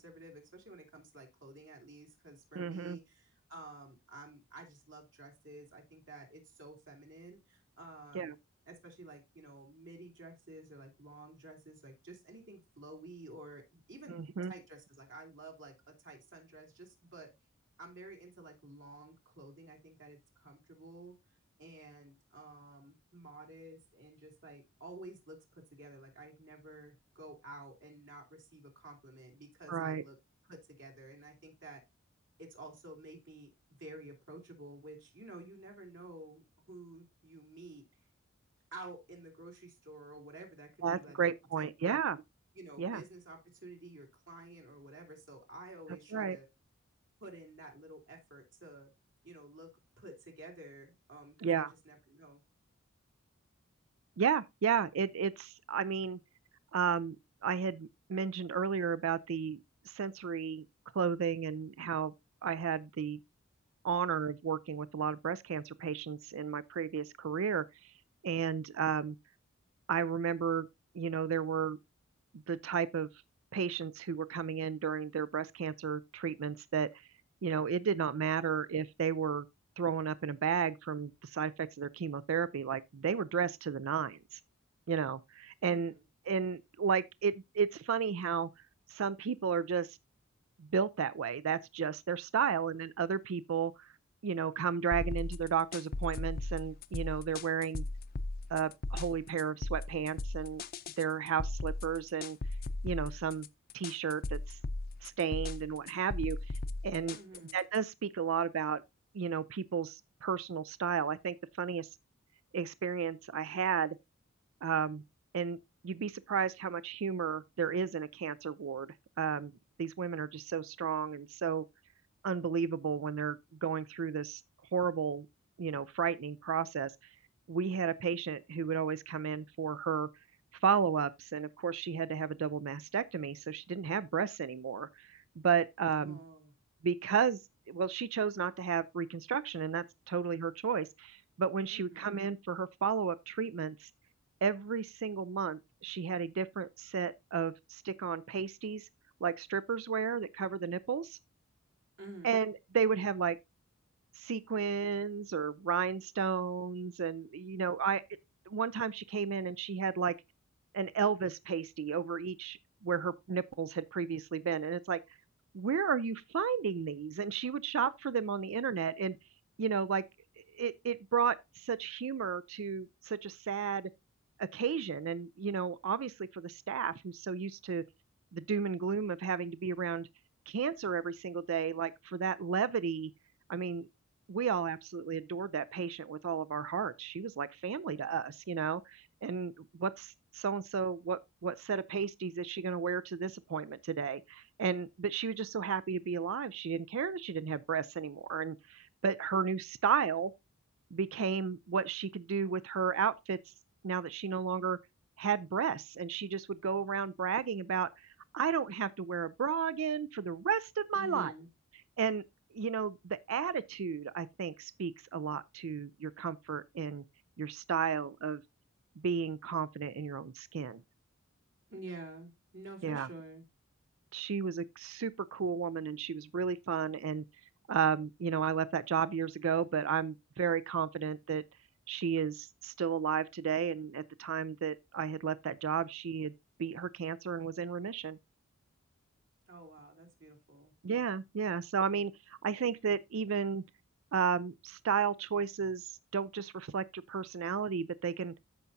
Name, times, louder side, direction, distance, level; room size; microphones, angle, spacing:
voice 1, 0.0-8.3 8.7-14.2 14.5-17.3 17.8-21.1 21.6-30.2 30.4-31.8 32.4-33.5 33.8-37.8 38.7-41.2 41.6-42.0 42.5-46.5 47.2-48.9 49.2-52.4 85.6-86.0 107.1-107.6 136.0-136.5 141.7-142.1 152.0-152.3 210.9-211.5 221.7-223.4 239.5-240.7, right 2 dB, 65° right, 3.1 m, -51 dB
voice 2, 2.6-3.0 8.1-8.3 14.1-14.5 29.7-30.0 40.8-42.2 42.8-43.0 46.1-46.4 51.4-51.7 54.2-56.2 56.7-57.2 57.4-59.6 59.9-60.6 60.9-62.1 62.4-63.2 63.8-67.6 68.2-69.1 69.9-70.7 70.9-71.8 72.5-73.1 73.5-76.9 77.4-79.5 79.8-84.4 84.9-85.9 86.3-88.5 88.9-90.0 90.6-93.7 94.2-97.8 98.5-100.6 101.0-102.4 102.8-103.5 103.7-104.6 105.0-106.4 106.8-107.2 107.5-108.8 109.1-111.9 112.5-114.0 114.6-115.0 115.3-115.6 115.8-119.5 119.8-121.6 122.2-124.4 124.7-125.3 125.6-126.9 127.5-130.1 130.6-135.2 135.4-136.2 136.8-137.4 137.7-143.9 144.4-148.9 149.2-151.2 152.2-153.4 154.2-158.0 158.5-160.1 160.7-165.0 165.5-169.2 169.6-170.0 170.5-173.9 174.4-177.8 178.3-180.1 180.5-183.1 183.5-183.9 184.3-200.3 200.9-203.4 203.8-204.8 205.2-207.9 208.3-211.3 212.0-212.2 212.5-217.0 217.4-218.4 219.0-220.8 222.8-223.1 224.1-227.2 227.7-231.4 231.9-236.3 236.6-238.2 240.8-243.6 244.1-248.3, right 7 dB, 80° right, 0.4 m, -33 dB
sound 1, 94.9-107.8, left 2 dB, 45° left, 0.5 m, -37 dB
14.0 x 5.7 x 2.7 m
head